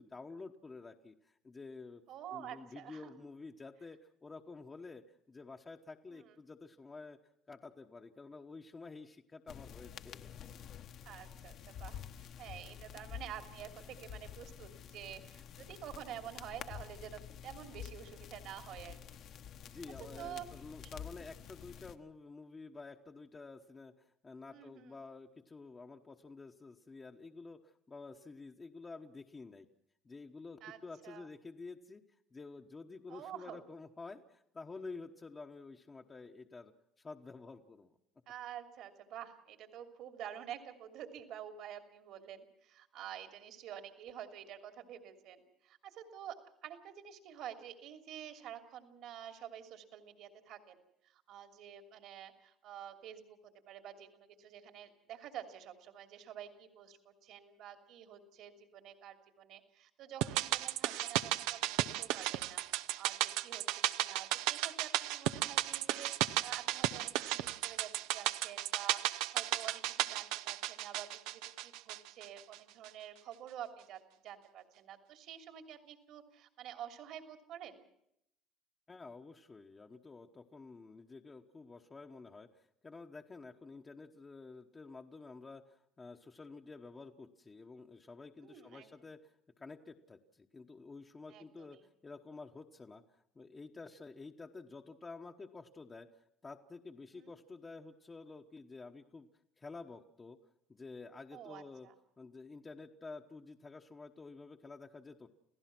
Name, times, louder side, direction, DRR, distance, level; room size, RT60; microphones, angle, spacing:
voice 1, 0.0-2.0 2.3-7.2 7.5-10.3 19.6-29.7 30.0-32.0 32.3-38.0 78.9-99.3 99.6-100.4 100.7-101.9 102.2-105.3, left 3 dB, 20° left, 2 dB, 1.1 m, -50 dB
voice 2, 2.1-3.1 6.1-6.3 11.0-19.2 20.2-20.5 20.8-20.9 24.5-25.0 30.6-30.8 31.0-31.3 33.1-33.6 38.3-50.8 51.0-62.6 63.0-77.8 88.4-88.9 91.3-91.8 97.1-97.3 101.3-101.9, right 10 dB, 60° right, 7 dB, 2.9 m, -49 dB
sound 1, 9.5-21.9, left 9 dB, 50° left, 1.2 m, -49 dB
sound 2, 60.2-72.6 72.8-72.9, right 14 dB, 85° right, 0.8 m, -35 dB
29.5 x 16.0 x 6.0 m, 0.76 s
cardioid pair, 140°, 0 cm